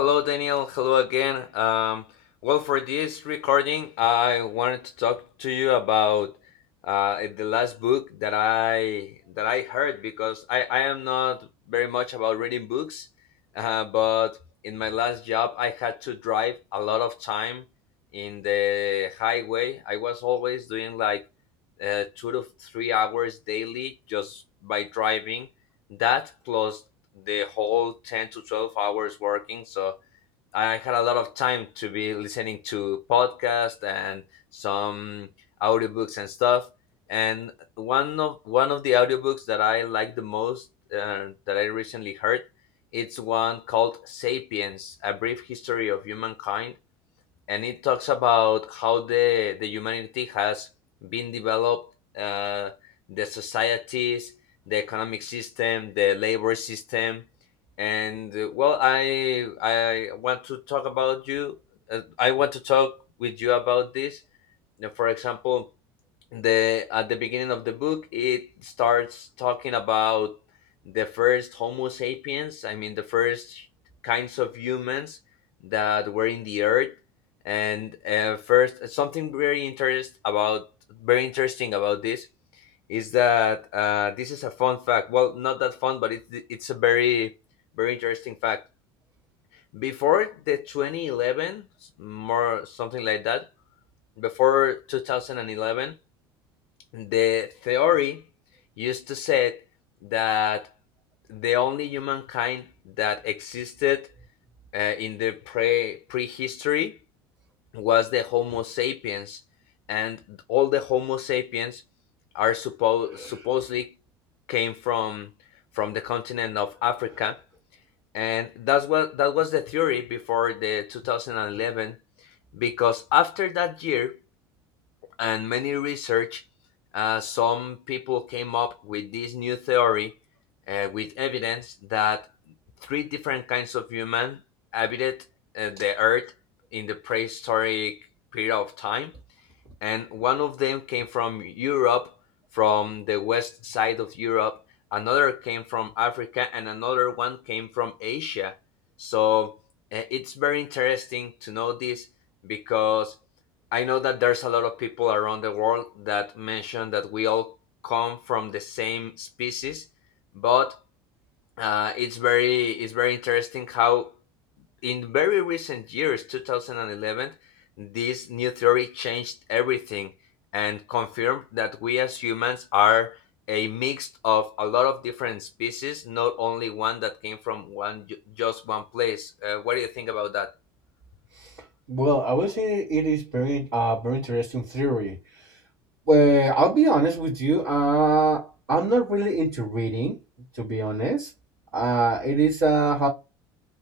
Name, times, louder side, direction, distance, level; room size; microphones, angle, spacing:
voice 1, 0.0-2.1 2.4-6.4 6.8-13.1 13.5-14.4 14.6-17.6 18.1-21.2 21.8-25.5 26.0-26.8 27.3-29.9 30.5-34.2 34.5-35.3 35.6-36.7 37.1-37.5 37.8-40.7 40.9-42.5 42.9-46.7 47.5-50.7 51.0-51.9 52.1-52.7 53.1-54.3 54.7-57.2 57.8-61.5 61.9-64.2 64.8-65.6 66.3-70.4 70.9-73.7 74.0-75.2 75.6-76.9 77.4-80.7 81.0-82.3 82.5-82.6 82.9-87.3 87.8-88.6 89.7-93.5 94.2-95.9 96.9-98.2 98.8-99.6 100.0-100.7 101.3-104.1 104.7-107.0 107.7-109.4 109.9-111.8 112.3-113.9 114.5-115.3 115.7-117.4 118.1-124.2 125.2-126.4 126.9-130.1 130.7-132.3 132.8-134.4 134.7-135.2 135.5-136.3 136.7-138.1 138.3-139.1 139.8-142.1 142.5-144.6 144.9-148.6 149.0-149.6 149.9-152.1 152.4-153.2 153.7-157.5 157.8-159.8 160.4-160.8 161.6-164.1 164.8-167.3 167.8-170.1 170.5-173.2 173.5-180.5, left 11 dB, 65° left, 0.4 m, -26 dB
voice 2, 181.9-185.1 186.1-190.2 190.6-191.3 191.7-193.1, right 2 dB, 85° right, 1.4 m, -22 dB
3.3 x 2.1 x 2.6 m
hypercardioid pair, 70°, 13 cm